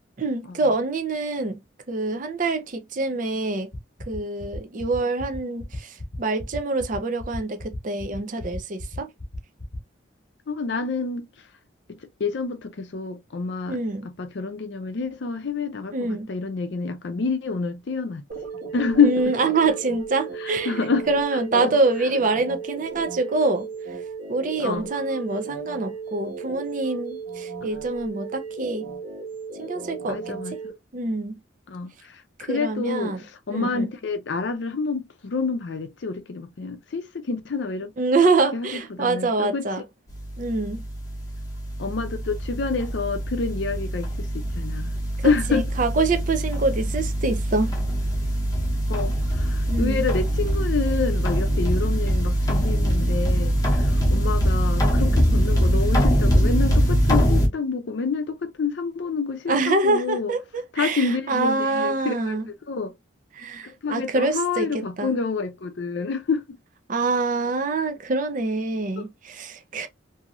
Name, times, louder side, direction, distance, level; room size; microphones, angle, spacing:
voice 1, 0.2-1.6 1.9-3.7 4.1-9.1 13.7-14.1 15.9-16.3 19.0-23.7 24.3-28.9 29.6-30.6 30.9-31.4 32.5-33.2 33.5-33.9 38.0-39.8 40.4-40.8 45.2-47.7 49.7-50.0 59.5-62.5 63.3-65.1 66.9-69.9, right 3 dB, 40° right, 0.5 m, -25 dB
sound 1, 3.7-9.8, left 2 dB, 45° left, 1.0 m, -37 dB
voice 2, 10.5-11.5 11.9-13.8 14.0-18.2 18.7-19.4 19.7-19.8 20.4-21.1 21.3-21.7 24.6-24.9 30.1-30.7 31.7-37.9 38.5-39.7 41.8-44.9 45.2-45.7 48.9-60.3 60.7-62.4 62.7-62.9 63.6-66.6 69.0-69.1, left 4 dB, 60° left, 0.5 m, -28 dB
sound 2, 18.3-30.7, right 5 dB, 75° right, 1.1 m, -35 dB
sound 3, 40.1-57.5, equal, 20° left, 0.8 m, -23 dB
3.0 x 2.7 x 2.4 m
head